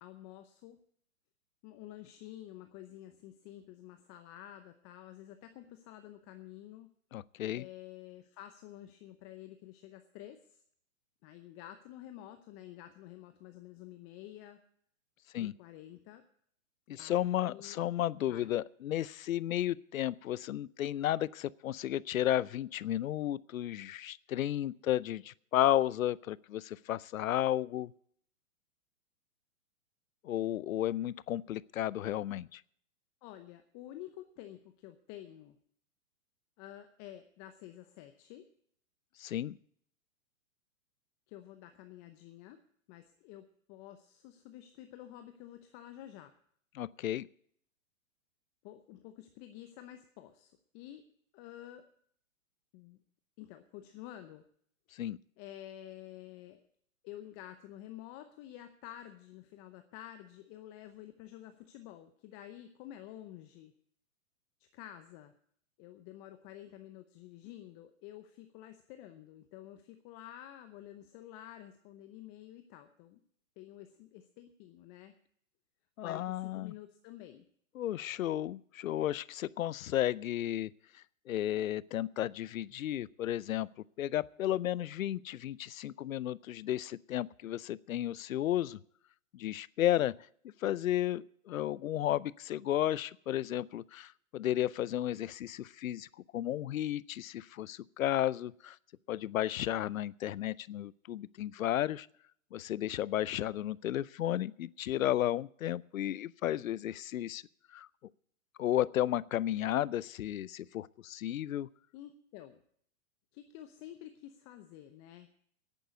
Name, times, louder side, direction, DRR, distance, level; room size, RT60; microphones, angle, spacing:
voice 1, 0.0-0.8 1.6-6.9 7.5-10.6 11.2-14.6 15.3-16.2 17.0-17.8 18.3-18.6 33.2-35.6 36.6-38.5 41.3-42.6 42.9-46.3 48.6-51.9 52.7-53.0 53.4-54.4 55.4-56.7 57.0-63.7 64.6-65.3 65.8-73.2 73.6-75.1 76.0-77.5 111.9-112.6 113.3-115.3, left 13 dB, 25° left, 8 dB, 0.8 m, -50 dB
voice 2, 7.1-7.6 15.3-15.5 16.9-27.9 30.2-32.6 39.2-39.6 46.7-47.3 54.9-55.2 76.0-76.7 77.8-80.7 81.3-83.7 84.0-88.8 89.3-90.2 90.6-96.1 96.3-98.8 99.1-102.1 102.5-107.4 107.7-107.9 108.6-111.7, left 12 dB, 75° left, 22 dB, 0.6 m, -33 dB
11.0 x 9.3 x 9.3 m, 0.65 s
hypercardioid pair, 130°, 41 cm